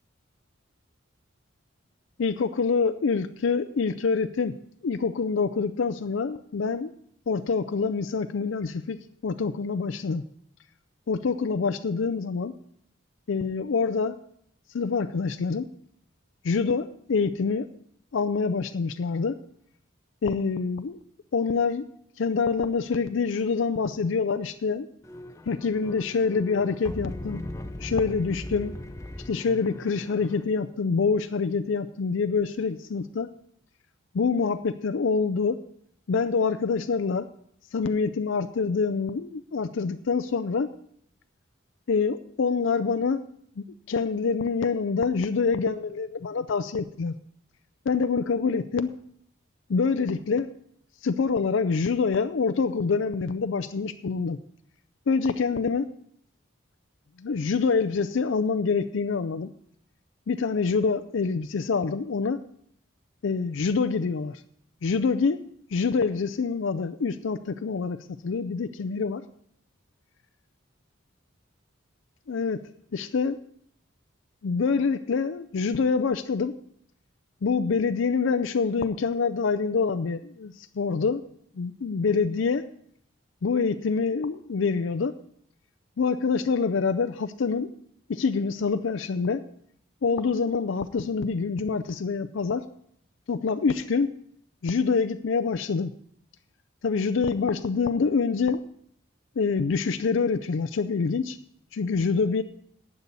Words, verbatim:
İlkokulu ilk, ilköğretim ilkokulunda okuduktan sonra ben ortaokula Misak-ı Milal Şefik Ortaokulu'na başladım. Ortaokula başladığım zaman e, orada sınıf arkadaşlarım judo eğitimi almaya başlamışlardı. E, onlar kendi aralarında sürekli judodan bahsediyorlar. İşte rakibimde şöyle bir hareket yaptım, şöyle düştüm, işte şöyle bir kırış hareketi yaptım, boğuş hareketi yaptım diye böyle sürekli sınıfta bu muhabbetler oldu. Ben de o arkadaşlarla samimiyetimi arttırdığım, arttırdıktan sonra e, onlar bana kendilerinin yanında judoya gelmelerini bana tavsiye ettiler. Ben de bunu kabul ettim. Böylelikle spor olarak judoya ortaokul dönemlerinde başlamış bulundum. Önce kendime judo elbisesi almam gerektiğini anladım. Bir tane judo elbisesi aldım. Ona e, judogi diyorlar. Judogi, judo elbisesinin adı. Üst alt takım olarak satılıyor. Bir de kemeri var. Evet, işte böylelikle judoya başladım. Bu belediyenin vermiş olduğu imkanlar dahilinde olan bir spordu. Belediye bu eğitimi veriyordu. Bu arkadaşlarla beraber haftanın iki günü salı, perşembe, olduğu zaman da hafta sonu bir gün cumartesi veya pazar, toplam üç gün judoya gitmeye başladım. Tabii judoya başladığımda önce e, düşüşleri öğretiyorlar. Çok ilginç. Çünkü judo bir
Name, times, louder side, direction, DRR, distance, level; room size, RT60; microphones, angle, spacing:
voice 1, 2.2-4.5 4.8-6.9 7.3-10.2 11.1-12.5 13.3-14.2 14.7-15.7 16.4-17.7 18.1-19.4 20.2-21.0 21.3-21.9 22.2-24.9 25.5-27.4 27.8-28.7 29.3-33.3 34.1-35.6 36.1-37.3 37.7-40.7 41.9-43.3 43.6-47.1 47.9-48.9 49.7-50.5 51.0-54.4 55.1-55.9 57.2-59.5 60.3-62.4 63.2-64.4 64.8-65.4 65.7-68.0 68.2-69.2 72.3-72.6 72.9-73.4 74.4-76.5 77.4-81.2 81.6-82.7 83.4-85.1 86.0-87.7 88.1-89.4 90.0-92.6 93.3-94.1 94.6-95.9 96.8-98.6 99.4-101.4 101.7-102.4, left 5 dB, 70° left, 11 dB, 0.4 m, -26 dB
sound 1, 25.0-30.4, left 1 dB, 15° left, 0.5 m, -39 dB
15.0 x 9.6 x 4.0 m, 0.66 s
head